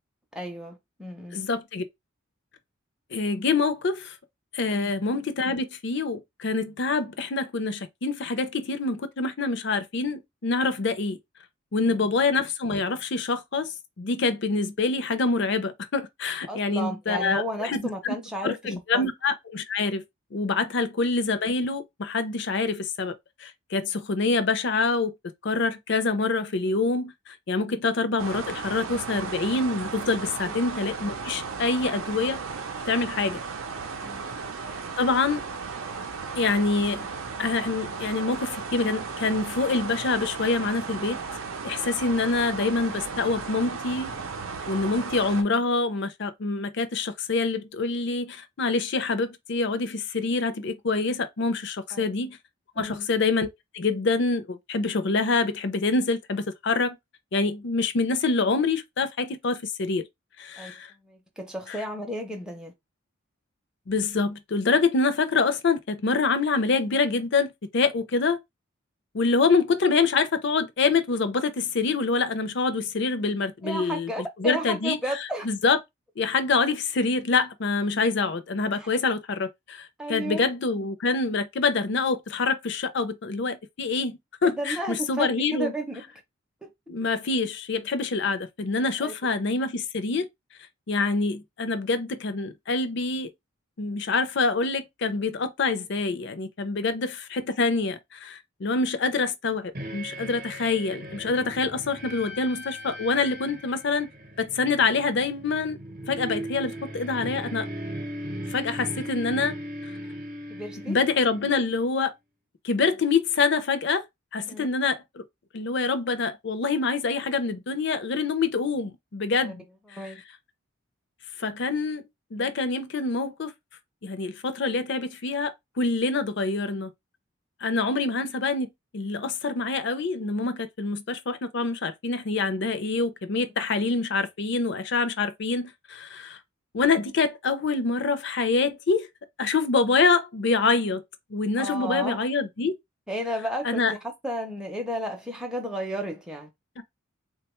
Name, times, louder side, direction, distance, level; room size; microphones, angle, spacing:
voice 1, 0.3-1.4 4.7-4.9 11.9-12.1 16.5-19.0 27.7-27.8 34.0-34.3 51.9-52.0 52.8-53.1 60.6-60.7 61.0-62.7 73.6-75.5 78.7-78.9 80.0-80.4 84.4-85.3 85.6-85.9 86.6-86.7 89.0-89.1 96.8-96.9 110.5-111.0 114.5-114.7 119.4-119.5 119.9-120.2 141.6-142.2 143.1-144.0 144.2-146.5, right 1 dB, 5° right, 0.5 m, -33 dB
voice 2, 1.3-1.8 3.1-4.2 4.5-11.2 11.7-18.1 18.4-20.0 20.3-23.1 23.4-25.1 25.4-32.4 32.9-33.4 35.0-35.5 36.4-37.1 37.4-41.2 41.6-44.1 44.7-52.4 52.8-53.5 53.7-57.0 57.3-60.0 60.4-60.9 61.7-61.8 63.9-68.4 69.1-74.1 74.4-75.8 76.2-85.7 86.9-90.3 90.9-93.3 93.8-104.1 104.4-105.8 106.1-107.7 108.5-109.6 110.9-112.1 112.6-114.0 114.3-115.2 115.5-119.6 121.4-122.0 122.3-123.5 124.0-126.9 127.6-128.7 128.9-136.4 136.7-139.1 139.4-141.0 141.3-142.8 143.6-143.9 146.8-146.9, left 4 dB, 55° left, 0.5 m, -26 dB
sound 1, 28.2-45.4, right 5 dB, 75° right, 0.5 m, -35 dB
sound 2, 99.7-111.8, equal, 40° right, 0.7 m, -38 dB
3.6 x 2.2 x 2.9 m
head